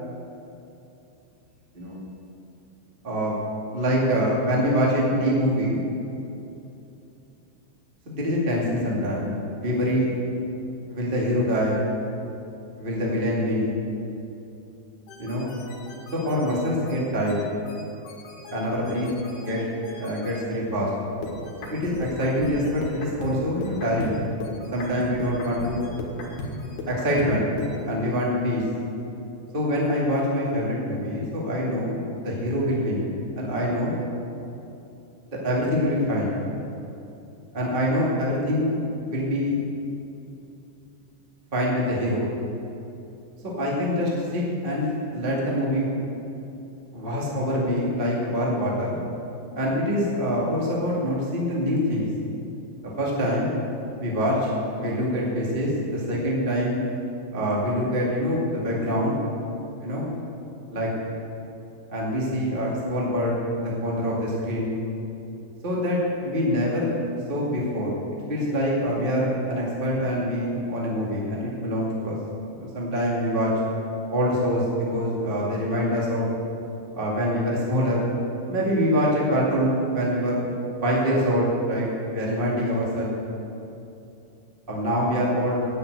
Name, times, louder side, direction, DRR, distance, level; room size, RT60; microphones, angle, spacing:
voice 1, 3.0-3.4 3.7-5.8 8.0-10.1 10.9-11.8 12.8-13.7 15.2-15.5 16.1-17.4 18.5-19.1 19.4-19.7 20.0-20.9 21.7-24.2 24.7-25.8 26.9-27.5 27.9-28.6 29.5-33.1 33.4-33.9 35.3-36.4 37.5-38.8 39.1-39.6 41.5-42.3 43.4-45.9 46.9-49.0 49.5-52.1 53.0-53.5 54.0-54.5 54.7-56.8 57.3-59.2 59.8-60.1 60.7-60.9 61.9-64.7 65.6-66.9 67.3-67.9 68.3-72.2 72.5-73.5 74.1-76.2 76.9-78.1 78.5-80.4 80.8-81.9 82.1-83.1 84.7-85.6, equal, 80° right, -4 dB, 0.5 m, -25 dB
sound 1, 15.1-20.4 21.2-27.8, left 2 dB, 65° left, 3.2 m, -37 dB
9.3 x 8.8 x 8.0 m, 2.8 s
omnidirectional pair, 5.4 m